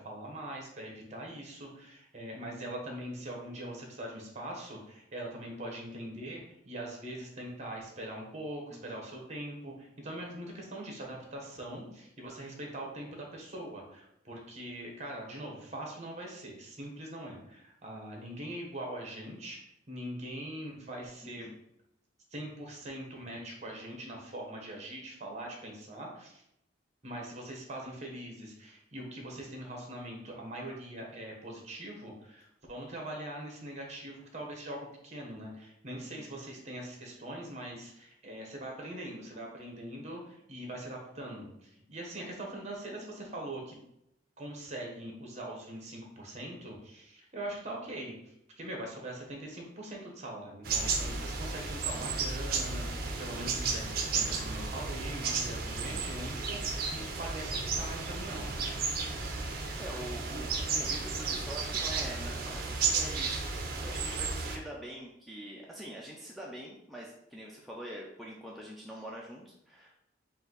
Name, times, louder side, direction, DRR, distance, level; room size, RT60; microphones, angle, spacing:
voice 1, 0.0-19.6 19.9-21.5 22.3-26.4 27.0-43.8 44.4-48.2 48.6-58.5, right 1 dB, 35° right, 0 dB, 1.1 m, -42 dB
sound 1, 50.6-64.6, right 4 dB, 55° right, 0.6 m, -33 dB
voice 2, 59.8-70.0, equal, ahead, -3 dB, 0.4 m, -45 dB
4.4 x 2.5 x 3.9 m, 0.79 s
head